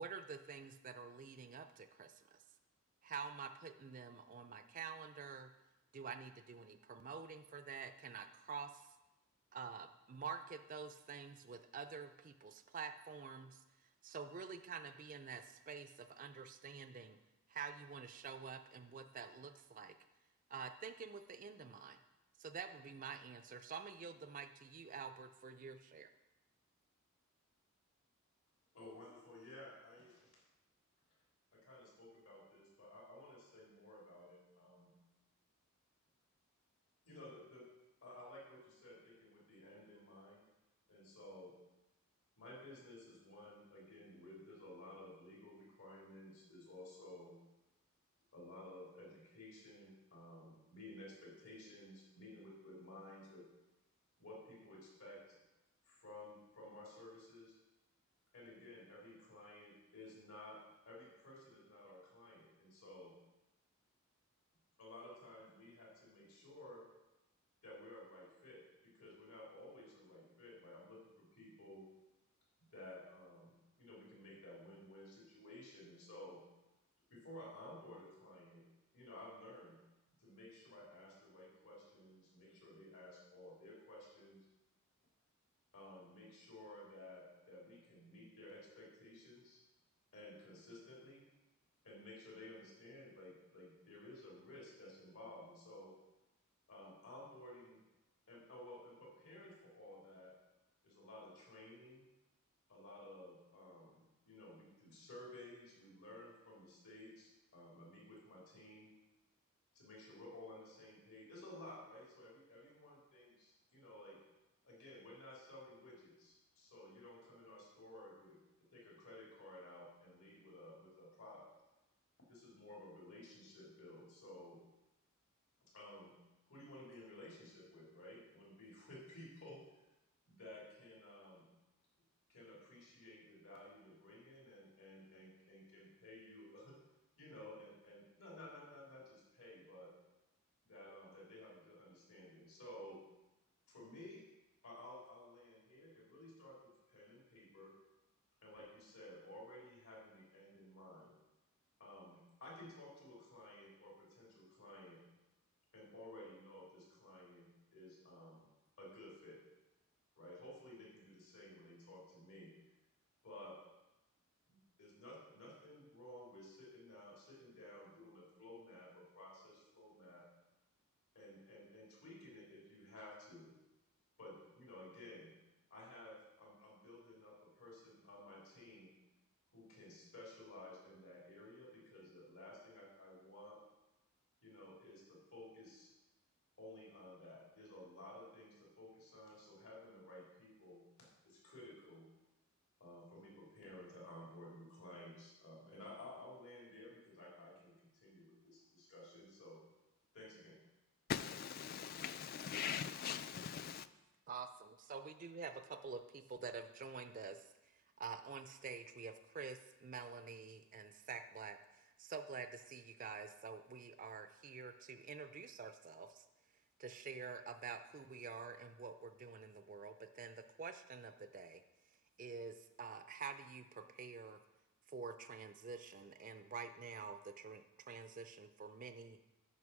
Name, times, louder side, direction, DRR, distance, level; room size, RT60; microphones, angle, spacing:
voice 1, 0.0-2.4 3.0-5.5 5.9-8.9 9.5-13.6 14.0-17.2 17.5-20.0 20.5-22.0 22.4-26.1 204.3-216.2 216.8-221.6 222.2-224.4 224.9-229.3, right 5 dB, 35° right, 10 dB, 0.4 m, -48 dB
voice 2, 28.7-30.3 31.5-34.9 37.0-37.7 38.0-40.4 40.9-41.5 42.4-47.4 48.3-53.4 54.2-55.2 55.8-57.6 58.3-60.6 60.9-63.1 64.8-66.8 67.6-71.8 72.6-76.4 77.1-78.6 78.9-79.8 80.2-84.4 85.7-89.6 90.1-91.2 91.8-95.9 96.7-97.8 98.3-100.3 100.8-102.0 102.7-108.9 109.7-114.2 114.6-118.4 118.7-121.5 122.3-124.6 125.7-126.1 126.5-129.6 130.3-131.5 132.3-136.7 137.2-139.9 140.6-143.0 143.7-144.2 144.6-147.7 148.4-151.1 151.8-155.0 155.7-157.5 157.7-158.5 158.8-159.4 160.2-162.5 163.2-163.5 164.5-170.2 171.2-173.5 174.2-175.3 175.7-178.9 179.5-183.6 184.4-185.9 186.6-190.8 191.2-192.1 192.8-199.6 200.1-200.5, left 1 dB, 80° left, -4 dB, 3.6 m, -55 dB
voice 3, 201.1-203.8, left 8 dB, 45° left, 14 dB, 0.3 m, -41 dB
9.5 x 5.8 x 4.8 m, 0.99 s
head